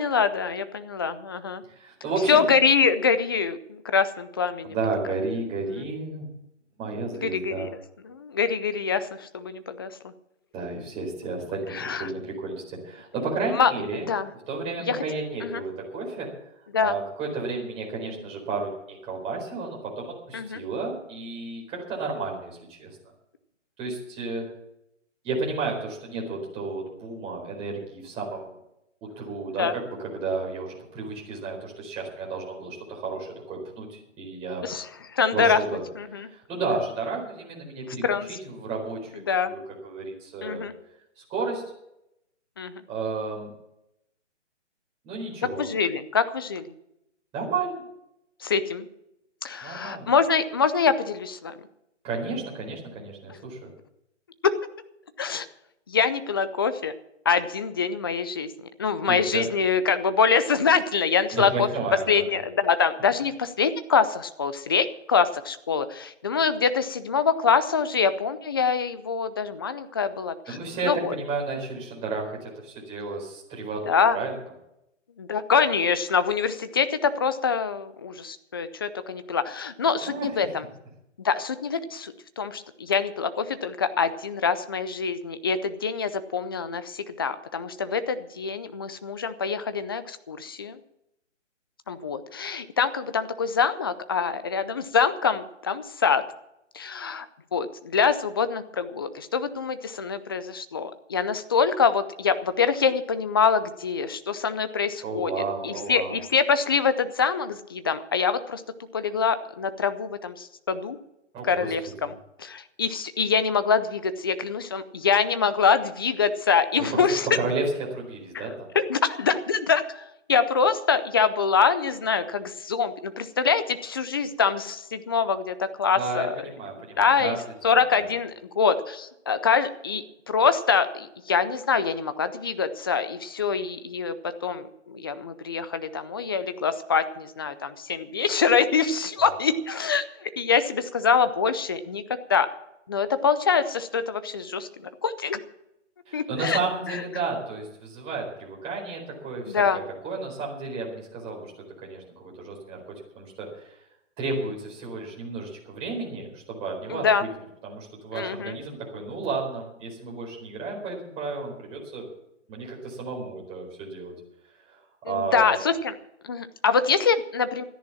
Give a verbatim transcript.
Поняла, да, я поняла. Ага. Ну, в Всё, общем гори гори красным пламенем Да, только. гори, Мгм. гори, моя Гори, гори, звезда. ясно. Гори, гори, ясно, чтобы не погасло. Да, и все эти Вот. остальные прикольные прикольности. Но, по крайней Ма мере, да. в то время, Я пока хоте я не Мгм. пил это кофе, Да. а, какое-то время меня, конечно же, пару дней колбасило, но потом Мгм. отпустило, и как-то нормально, если честно. То есть, э, я понимаю то, что нет вот этого вот бума энергии в самом утру, да, Да. как бы, когда я уже по привычке знаю то, что сейчас меня должно было что-то хорошее такое пнуть, и я вошел в Шандарахнуть. это. Мгм. Ну да, шандарахнуть, именно меня В транс. переключить в рабочую Да. такую, как говорится, Мгм. скорость. Мгм. Ам. Ну, Как вы ничего. жили? Как вы жили? Нормально. С этим. Нормально. Можно й можно я поделюсь с вами? Конечно конечно конечно, я слушаю. Я не пила кофе один день в моей жизни. Ну, в моей Нифига. жизни как бы более сознательно. Я Ну, начала кофе в понимаю, последние да-да. да, там, даже не в последних классах школы, в средних классах школы. Думаю, где-то с седьмого класса уже, я помню, я его даже маленькая была. Ну, мы все, я Ну так вот. понимаю, начали шандарахать это всё дело с три в одну, Да. правильно? Да, конечно, в университете это просто ужас, э, чё я тока не пила. Но суть не в этом. Да, суть не в этом. Суть в том, что я не пила кофе только один раз в моей жизни, и этот день я запомнила навсегда, потому что в этот день мы с мужем поехали на экскурсию. Вот. И там как бы там такой замок, а рядом с замком там сад. Вот. Для свободных прогулок. И что вы думаете, со мной произошло? Я настолько вот я, во-первых, я не понимала, где я, что со мной О, происходит. вау, И о, все и вау. все пошли в этот замок с гидом, а я вот просто тупо легла на траву в этом с саду О, Господи. королевском, и вс и я не могла двигаться. Я клянусь вам, я не могла двигаться. И Вы муж просто по-королевски отрубились, да, там? Да, да-да-да. Я просто, я была, не знаю, как зомби. Ну, представляете, всю жизнь там с седьмого где-то Да, я класса, понимаю понимаю, да, и с развитие, сорок да. один год. Э, каж и просто, я не знаю, я не могла двигаться, и всё. И и потом я мы приехали домой, я легла спать, не знаю, там в семь вечера, и всё. И и я себе сказала: "Больше никогда". Но это получается, что это вообще жесткий наркотик. Ну, на самом деле, да, то есть вызывает привыкание такое, всякое Да. такое. На самом деле, я бы не сказал бы, что это, конечно, какой-то жесткий наркотик, потому что требуется всего лишь немножечко времени, чтобы от него Да. отвыкнуть, потому что т ваш Мгм. организм такой: "Ну ладно, если мы больше не играем по этим правилам, придется мне как-то самому это всё делать". А Да, слушайте, мгм, а вот если, например,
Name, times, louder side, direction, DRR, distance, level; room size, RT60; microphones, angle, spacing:
voice 1, 0.0-1.6 2.3-4.7 7.2-7.7 8.0-10.1 11.7-12.1 13.5-14.3 14.9-15.0 15.4-15.6 16.7-16.9 20.3-20.6 29.6-29.7 34.6-35.6 36.0-36.3 38.0-38.3 39.3-39.5 40.4-40.7 42.6-42.8 45.6-46.7 48.4-48.9 49.4-51.5 54.4-54.5 55.2-55.5 55.9-56.9 57.3-58.5 58.8-61.7 62.1-70.6 70.8-71.1 73.9-74.2 75.2-80.6 81.2-90.8 91.9-96.2 96.7-97.3 97.5-105.3 105.6-108.6 108.9-111.0 111.4-112.1 112.4-117.3 118.3-118.4 118.7-126.4 127.0-127.4 127.6-134.1 134.4-142.0 142.3-142.5 142.9-145.4 146.1-146.6 146.9-147.0 149.5-149.8 156.9-157.3 158.1-158.6 165.0-165.9 166.2-167.6, left 6 dB, 20° left, 12 dB, 0.5 m, -25 dB
voice 2, 1.7-2.5 4.6-6.3 6.8-7.7 10.5-14.1 14.5-16.3 16.8-22.9 23.8-24.5 25.2-28.5 29.0-34.7 35.3-35.8 36.1-39.2 39.5-40.6 41.2-41.6 42.9-43.5 45.0-45.7 47.3-47.8 49.6-50.1 52.0-53.7 59.1-59.5 61.3-62.2 70.5-74.4 80.0-80.4 105.0-106.2 111.3-112.1 116.8-118.7 126.0-128.1 139.2-139.3 146.1-151.5 151.8-152.8 153.1-153.8 154.2-157.3 157.6-162.0 162.5-164.1 164.7-164.8 165.1-165.6, right 3 dB, 15° right, -2 dB, 4.5 m, -32 dB
13.5 x 10.5 x 7.2 m, 0.82 s
hypercardioid pair, 150°, 37 cm